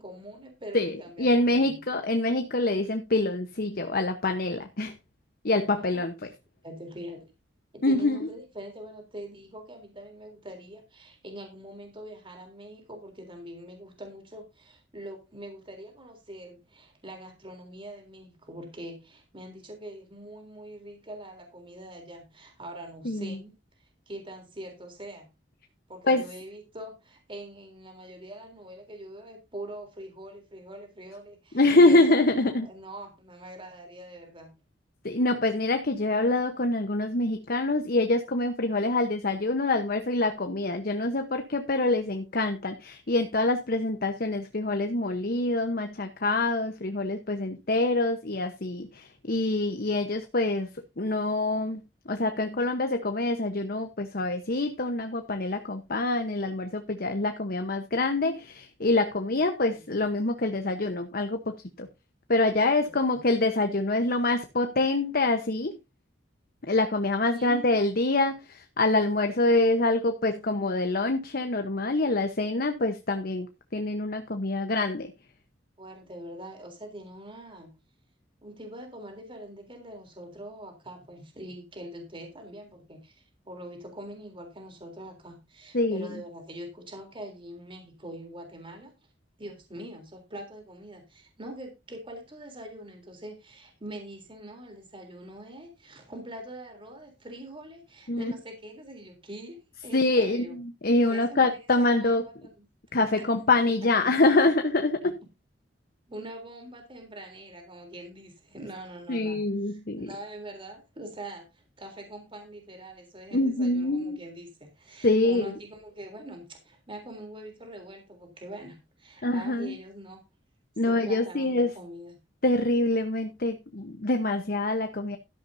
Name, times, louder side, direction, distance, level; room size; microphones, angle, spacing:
voice 1, 0.0-1.8 5.7-6.0 6.6-7.3 7.7-23.5 23.8-25.3 25.9-34.5 59.7-59.9 62.8-63.2 67.3-67.8 75.8-77.8 78.4-88.9 89.4-100.6 101.1-103.3 106.1-109.4 109.7-120.2 120.9-122.2, right 1 dB, 30° right, 3.6 m, -43 dB
voice 2, 0.7-4.9 5.4-6.3 7.8-8.3 23.0-23.4 26.0-26.2 31.5-32.7 35.0-50.7 51.0-61.9 62.3-65.8 66.6-73.5 73.7-75.1 85.7-86.2 98.1-98.3 99.9-102.2 102.9-105.1 109.1-110.1 113.3-114.2 115.0-115.6 119.2-119.8 120.8-121.7 122.4-125.2, left 2 dB, 55° left, 1.1 m, -25 dB
13.0 x 10.5 x 2.7 m
head